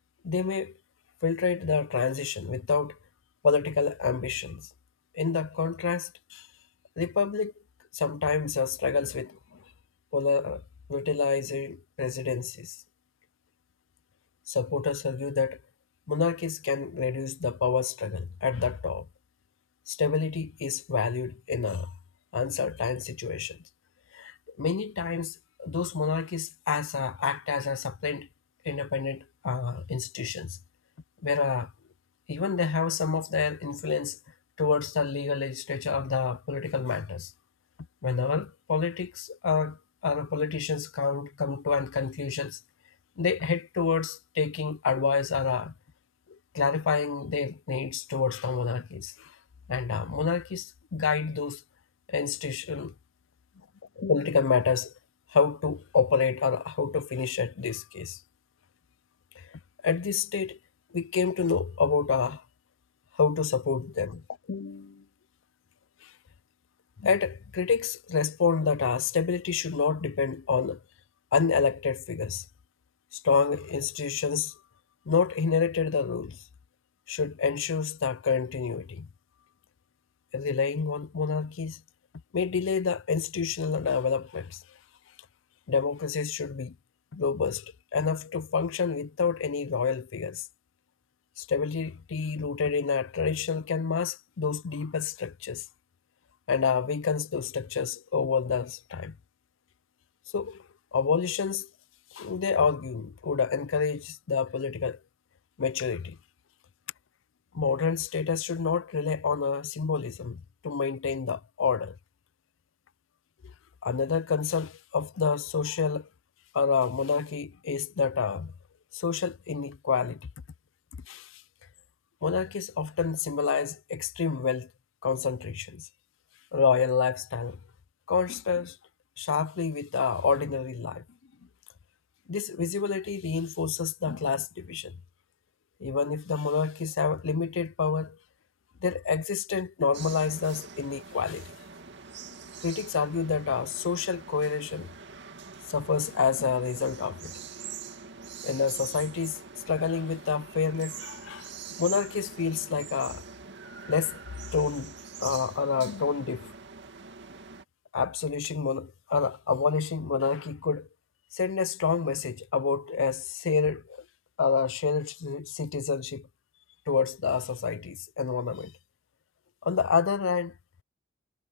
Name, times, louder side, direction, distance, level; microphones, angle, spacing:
voice 1, 0.2-0.7 1.2-3.0 3.4-4.7 5.1-6.5 7.0-7.5 7.9-9.6 10.1-10.6 10.9-12.8 14.5-15.6 16.1-19.1 19.9-21.9 22.3-23.6 24.1-28.3 28.6-30.6 31.2-31.7 32.3-34.2 34.6-37.3 38.0-39.8 40.0-42.6 43.2-45.7 46.5-49.3 49.7-51.6 52.1-52.9 54.0-54.9 55.3-58.2 59.4-60.6 60.9-62.4 63.1-65.0 66.0-66.1 67.0-70.8 71.3-72.4 73.2-74.5 75.1-76.4 77.1-79.1 80.3-81.8 82.3-84.6 85.7-86.7 87.1-87.7 87.9-90.4 91.4-95.6 96.5-99.2 100.3-100.6 100.9-101.7 102.1-105.0 105.6-106.2 107.5-111.9 113.8-116.1 116.5-118.5 118.9-120.2 121.1-121.3 122.2-124.7 125.0-125.9 126.5-127.6 128.1-128.8 129.2-131.0 132.3-135.0 135.8-138.2 138.8-141.4 142.6-144.9 145.7-147.3 148.4-149.4 149.7-151.5 151.8-153.2 153.8-154.2 154.5-154.9 155.2-156.5 157.9-160.9 161.3-164.0 164.4-166.2 166.9-168.7 169.6-170.5, left 6 dB, 80° left, 0.5 m, -28 dB
sound 1, 139.9-157.6, right 6 dB, 65° right, 2.3 m, -44 dB
head